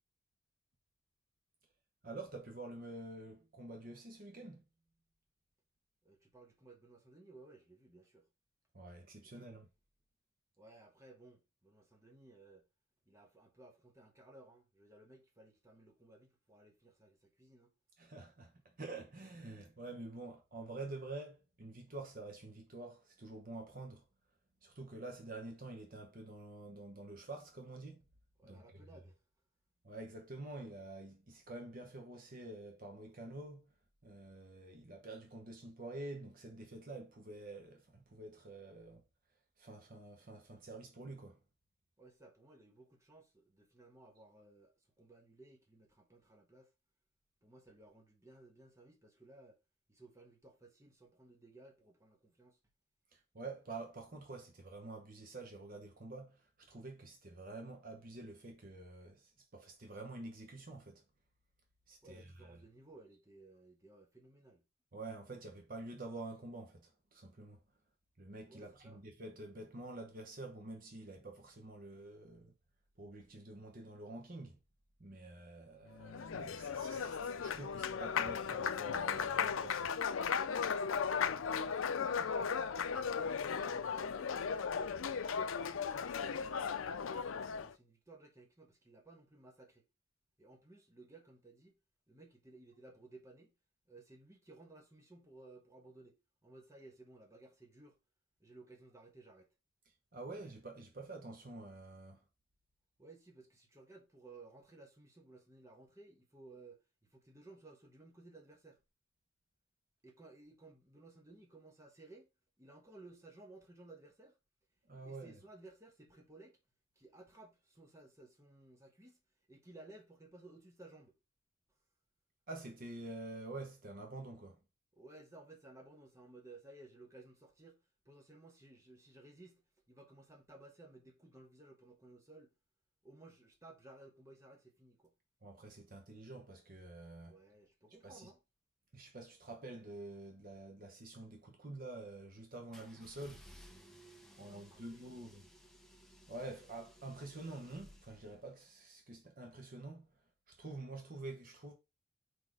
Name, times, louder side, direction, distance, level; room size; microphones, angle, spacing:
voice 1, 2.0-4.6 8.7-9.7 18.0-24.0 24.6-28.0 28.4-28.8 29.8-33.7 34.0-39.0 39.6-41.4 53.1-61.0 61.9-62.6 64.9-67.6 68.2-72.5 73.0-74.6 75.0-80.0 100.1-102.2 114.9-115.3 122.5-124.6 135.4-137.4 138.0-138.3 138.9-143.4 144.4-145.4 146.3-150.1 150.5-151.7, right 2 dB, 45° right, 0.9 m, -48 dB
voice 2, 6.0-8.3 9.2-9.5 10.6-12.6 13.1-17.7 28.4-29.2 42.0-46.7 47.4-49.6 49.9-52.6 62.0-64.6 68.5-69.0 81.4-82.9 83.6-86.7 87.2-89.8 90.4-91.7 92.1-93.5 93.9-96.2 96.4-98.0 98.4-99.5 103.0-108.8 110.0-112.3 112.6-114.4 115.0-116.6 116.9-119.2 119.5-121.1 125.0-127.8 128.0-129.6 129.9-132.5 133.0-135.1 137.2-138.4 142.6-142.9 144.3-145.3, right 2 dB, 15° right, 1.3 m, -58 dB
Applause, 75.9-87.7, left 6 dB, 90° left, 0.5 m, -36 dB
sound 1, 142.7-148.7, equal, ahead, 0.8 m, -60 dB
4.7 x 4.3 x 4.7 m
head